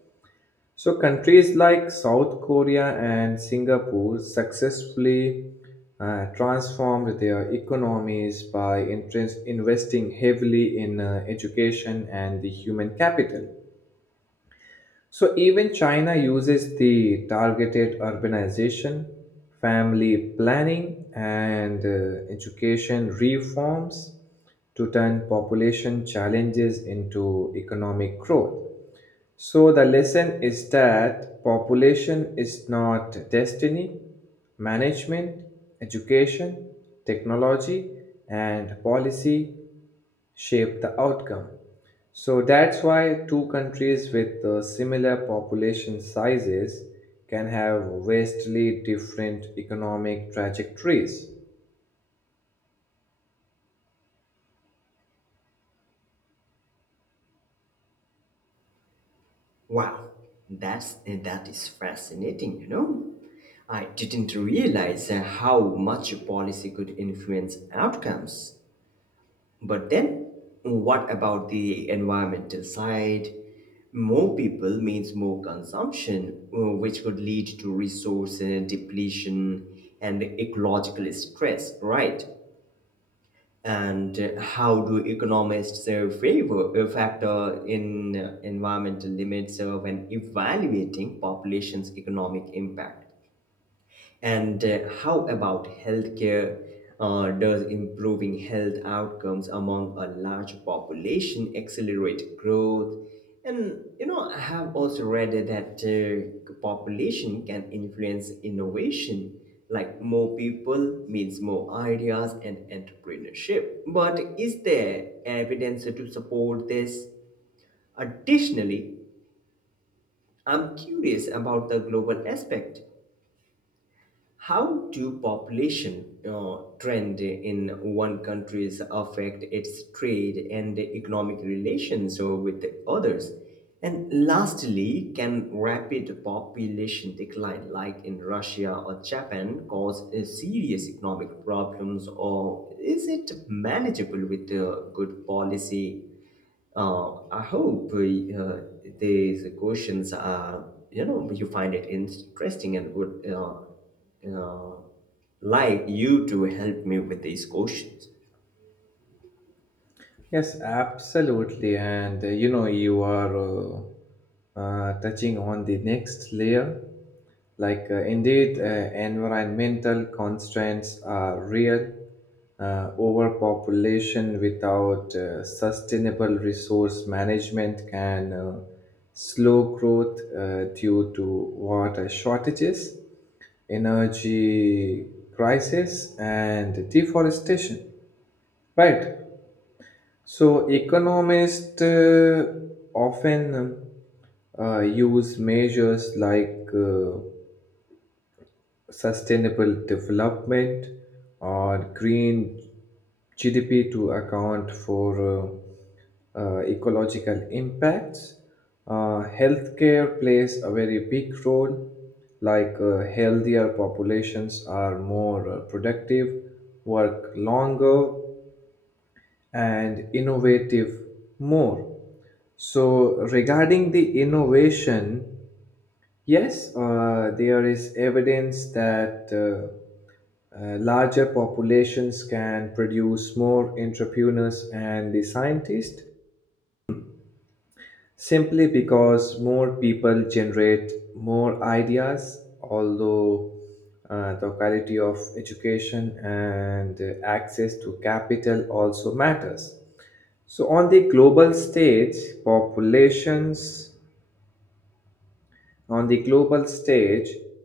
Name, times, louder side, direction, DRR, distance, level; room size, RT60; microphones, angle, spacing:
voice 1, 0.8-5.4 6.0-13.5 14.6-14.8 15.1-19.1 19.6-24.1 24.8-28.6 29.4-33.9 34.6-35.3 35.8-36.6 37.1-37.9 38.3-39.5 40.4-41.5 42.1-46.8 47.3-49.4 49.7-51.2 160.3-163.8 164.6-166.8 167.6-171.9 172.6-178.6 179.2-182.9 183.7-185.0 185.4-187.8 188.8-189.2 189.8-189.9 190.3-192.6 192.9-193.8 194.6-197.2 198.9-200.9 201.4-202.5 203.4-205.5 206.3-208.3 208.9-211.8 212.4-216.4 216.9-218.2 219.5-220.9 221.4-221.8 222.6-225.3 226.3-229.7 230.5-235.9 236.9-237.0 237.8-242.4 242.7-243.4 244.1-249.7 250.0-250.1 250.5-253.9 255.9-257.3, left 2 dB, 10° left, 3 dB, 0.6 m, -22 dB
voice 2, 59.7-60.0 60.5-63.0 63.4-68.5 69.6-70.1 70.6-73.3 73.6-73.7 73.9-82.1 83.6-92.9 93.9-96.5 97.0-102.9 103.4-109.3 109.7-117.0 118.0-118.8 120.5-122.6 124.4-133.3 133.8-145.9 146.7-150.6 150.9-153.6 154.2-154.8 155.4-157.8, right 1 dB, 25° right, 8 dB, 1.4 m, -27 dB
14.5 x 7.3 x 2.5 m, 0.85 s
cardioid pair, 90°, 30 cm